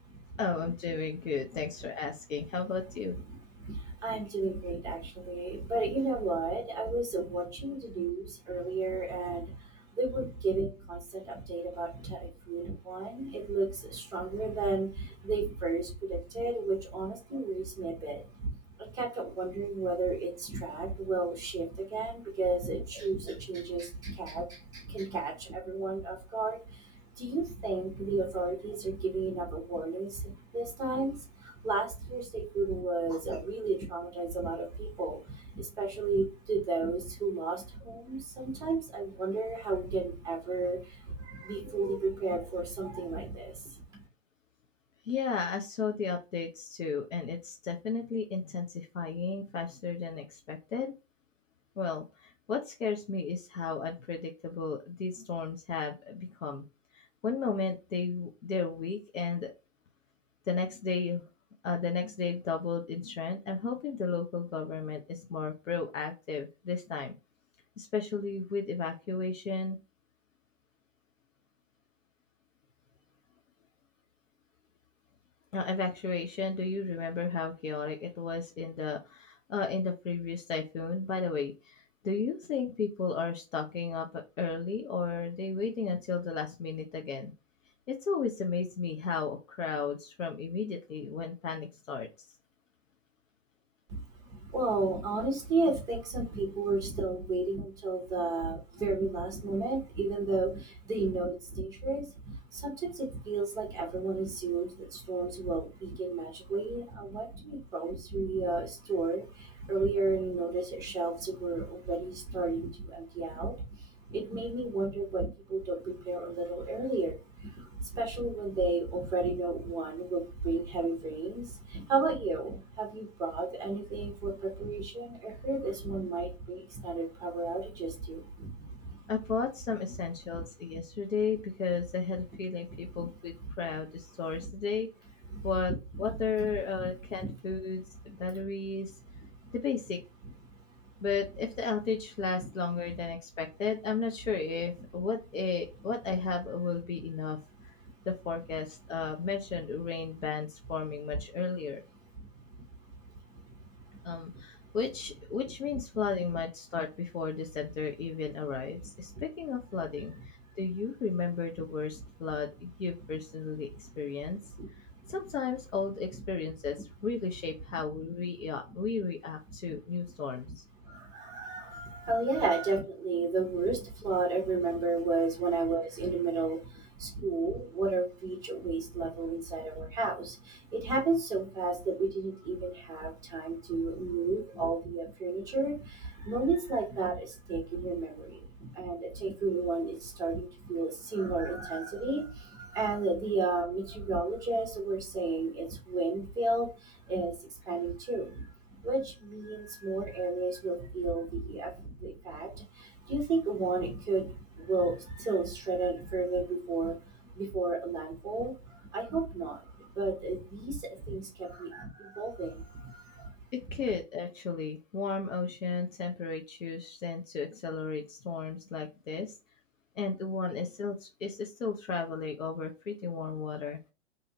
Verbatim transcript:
Oh, I'm doing good. Thanks for asking. How about you? I'm doing great actually. But you know what? I was watching the news earlier and they were giving constant update about Typhoon one. It looks stronger than they first predicted, which honestly worries me a bit. I kept wondering whether its track will shift again because it shows it changes cat can catch everyone off guard. Do you think the authorities are giving enough warnings this time? Last year's typhoon was uh, really traumatized a lot of people, especially to those who lost homes. Sometimes I wonder how we can ever be fully prepared for something like this. Yeah, I saw the updates too, and it's definitely intensifying faster than expected. Well, what scares me is how unpredictable these storms have become. One moment they they're weak, and the next day, uh, the next day doubled in strength. I'm hoping the local government is more proactive this time, especially with evacuation. Uh, evacuation. Do you remember how chaotic it was in the uh, in the previous typhoon? By the way, do you think people are stocking up early or are they waiting until the last minute again? It's always amazed me how crowds from immediately when panic starts. Well, honestly, I think some people are still waiting until the very last moment, even though they know it's dangerous. Sometimes it feels like everyone assumes that storms will weaken magically. I went to a grocery uh, store earlier and noticed that shelves were already starting to empty out. It made me wonder why people don't prepare a little earlier, especially when they already know one will bring heavy rains. How about you? Have you brought anything for preparation? I heard this one might bring extended power outages too. I bought some essentials yesterday because I had a feeling people would crowd the stores today. What water, uh, canned foods, batteries, the basic. But if the outage lasts longer than expected, I'm not sure if what a, what I have will be enough. The forecast uh, mentioned rain bands forming much earlier, um, which which means flooding might start before the center even arrives. Speaking of flooding, do you remember the worst flood you personally experienced? Sometimes old experiences really shape how we, rea- we react to new storms. Oh yeah, definitely. The worst flood I remember was when I was in the middle school. Water reached waist level inside our house. It happened so fast that we didn't even have time to move all the uh, furniture. Moments like that stick in your memory. And Typhoon One is starting to feel similar intensity. And the uh, meteorologists were saying its wind field is expanding too, which means more areas will feel the, uh, the effect. Do you think one could will still strengthen further before before a landfall? I hope not, but uh, these things kept me evolving. It could actually. Warm ocean temperatures tend to accelerate storms like this, and one is still is still traveling over pretty warm water.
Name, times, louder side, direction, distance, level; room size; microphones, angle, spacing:
voice 1, 0.4-3.2 29.6-29.7 33.4-33.5 45.0-50.9 51.8-56.6 56.9-59.5 60.5-61.3 61.6-67.1 67.8-69.8 75.5-87.3 87.9-92.3 110.4-110.7 129.1-134.9 135.4-135.7 136.0-138.9 139.5-140.0 141.0-147.7 148.1-151.8 154.0-164.4 164.7-170.6 173.7-173.9 175.5-175.6 184.5-184.7 193.4-193.5 213.5-219.4 219.9-223.8, left 5 dB, 80° left, 0.7 m, -34 dB
voice 2, 3.6-18.5 18.8-43.6 94.5-129.0 133.0-133.1 135.3-135.5 137.2-137.3 165.0-165.1 170.8-197.3 197.7-198.5 198.8-207.0 207.3-213.3, right 3 dB, 10° right, 0.6 m, -33 dB
2.7 x 2.6 x 2.7 m
hypercardioid pair, 130°, 38 cm